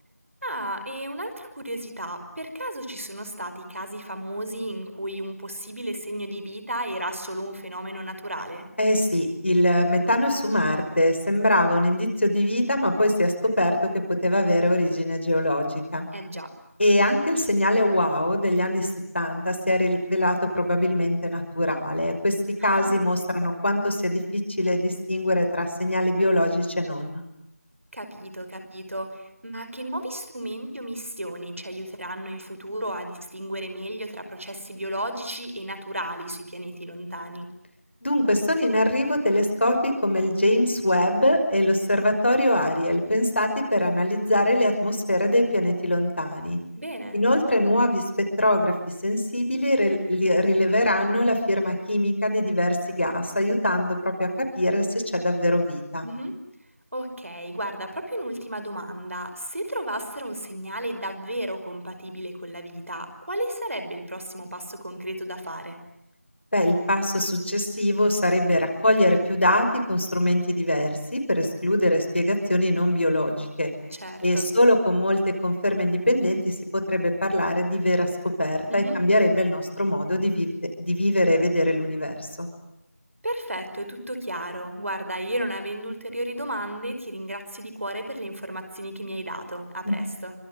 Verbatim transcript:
Ah, e un'altra curiosità, per caso ci sono stati casi famosi in cui un possibile segno di vita era solo un fenomeno naturale? Eh sì, il metano su Marte sembrava un indizio di vita, ma poi si è scoperto che poteva avere origine geologica. Eh già. E anche il segnale wow degli anni settanta si è rivelato probabilmente naturale. Questi casi Ah, mostrano quanto sia difficile distinguere tra segnali biologici e non. capito, capito. Ma che nuovi strumenti o missioni ci aiuteranno in futuro a distinguere meglio tra processi biologici e naturali sui pianeti lontani? Dunque, sono in arrivo telescopi come il James Webb e l'osservatorio Ariel, pensati per analizzare le atmosfere dei pianeti lontani. Bene. Inoltre, nuovi spettrografi sensibili ri- li- rileveranno la firma chimica di diversi gas, aiutando proprio a capire se c'è davvero vita. Mhm. Ok, guarda, proprio un'ultima domanda. Se trovassero un segnale davvero compatibile con la vita, quale sarebbe il prossimo passo concreto da fare? Beh, il passo successivo sarebbe raccogliere più dati con strumenti diversi per escludere spiegazioni non biologiche e Certo. solo con molte conferme indipendenti si potrebbe parlare di vera scoperta e Mhm. cambierebbe il nostro modo di, vive- di vivere e vedere l'universo. Perfetto, è tutto chiaro. Guarda, io non avendo ulteriori domande, ti ringrazio di cuore per le informazioni che mi hai dato. A presto.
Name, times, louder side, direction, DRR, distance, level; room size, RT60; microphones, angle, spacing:
voice 1, 0.4-8.7 16.1-16.5 22.6-22.9 27.9-37.5 46.8-47.2 56.0-56.4 56.9-65.8 73.9-74.5 78.7-79.0 83.2-90.4, right 1 dB, 60° right, 7 dB, 5.4 m, -33 dB
voice 2, 8.8-13.9 14.2-16.1 16.8-18.9 19.1-22.3 22.6-27.2 38.0-46.6 47.1-48.0 48.4-48.7 49.0-54.9 55.1-56.1 66.5-73.7 74.2-78.1 78.4-80.5 80.8-82.5 89.8-90.0, left 1 dB, 50° left, 6 dB, 5.6 m, -23 dB
25.5 x 23.5 x 9.7 m, 0.85 s
figure-of-eight pair, 175°, 8 cm